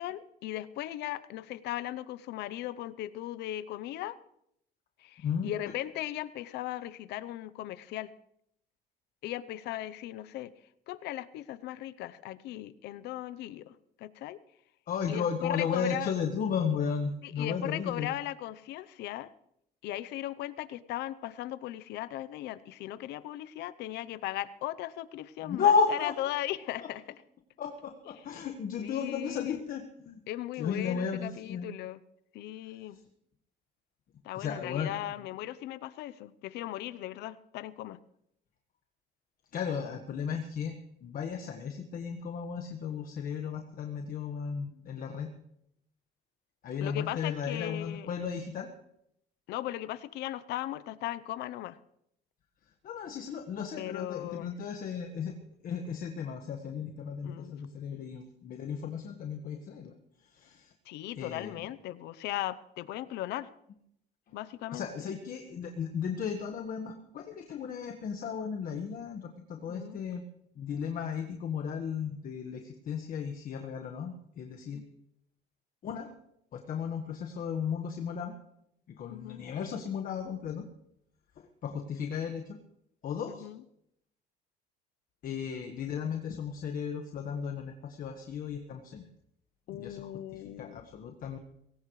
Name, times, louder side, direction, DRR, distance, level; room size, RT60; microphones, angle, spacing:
voice 1, 0.0-4.2 5.0-8.1 9.2-10.5 10.9-14.4 15.1-16.1 17.2-19.3 19.8-27.0 28.8-29.6 30.3-32.0 32.3-33.0 34.2-38.0 46.8-48.1 49.5-51.8 53.8-54.6 57.2-57.5 60.9-63.5 64.3-64.9 69.7-70.0 74.7-74.8 79.1-79.5 83.3-83.6 89.7-90.8, left 14 dB, 85° left, 16 dB, 0.8 m, -38 dB
voice 2, 5.2-5.7 14.9-18.1 25.4-26.4 27.6-30.2 30.6-31.7 32.9-33.0 34.3-34.9 39.5-45.3 46.6-48.7 52.8-55.3 55.6-59.9 60.2-60.7 61.2-61.6 64.7-70.2 70.5-74.8 75.8-76.1 76.5-78.3 79.0-80.7 81.6-82.6 83.0-83.5 85.2-89.1 89.7-91.4, left 6 dB, 55° left, 4 dB, 1.5 m, -34 dB
20.0 x 17.5 x 3.2 m, 0.75 s
cardioid pair, 110°, 17 cm